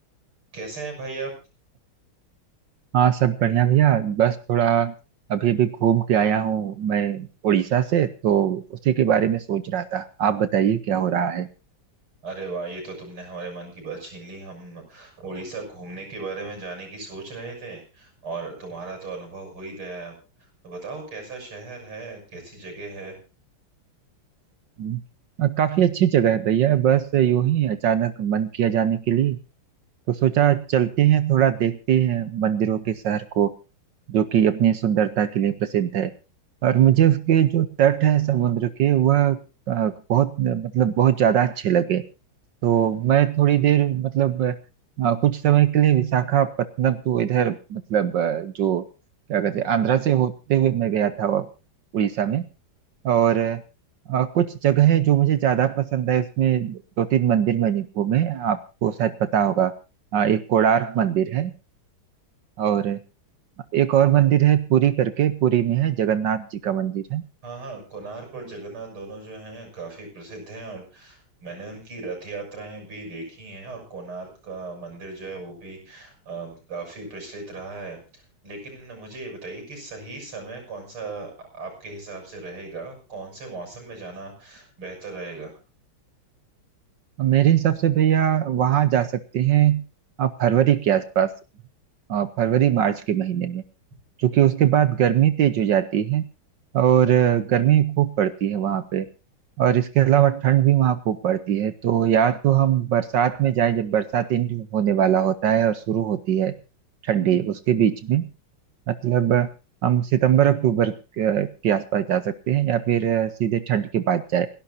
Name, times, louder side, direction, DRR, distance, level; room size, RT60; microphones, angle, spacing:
voice 1, 0.5-1.3 12.2-20.2 20.6-23.2 67.4-85.5, right 3 dB, 85° right, 4 dB, 7.9 m, -37 dB
voice 2, 2.9-4.9 5.3-11.5 24.8-25.0 25.4-29.4 30.1-33.5 34.1-36.1 36.6-39.4 39.7-42.0 42.6-44.6 45.0-48.9 49.3-51.5 51.9-52.4 53.0-53.6 54.1-59.7 60.1-61.5 62.6-63.0 63.7-67.2 87.2-89.8 90.2-91.3 92.1-93.6 94.2-96.2 96.7-99.1 99.6-106.5 107.0-108.3 108.9-109.5 109.8-114.5, right 10 dB, 65° right, 13 dB, 1.4 m, -21 dB
29.0 x 11.5 x 2.7 m, 0.31 s
omnidirectional pair, 2.3 m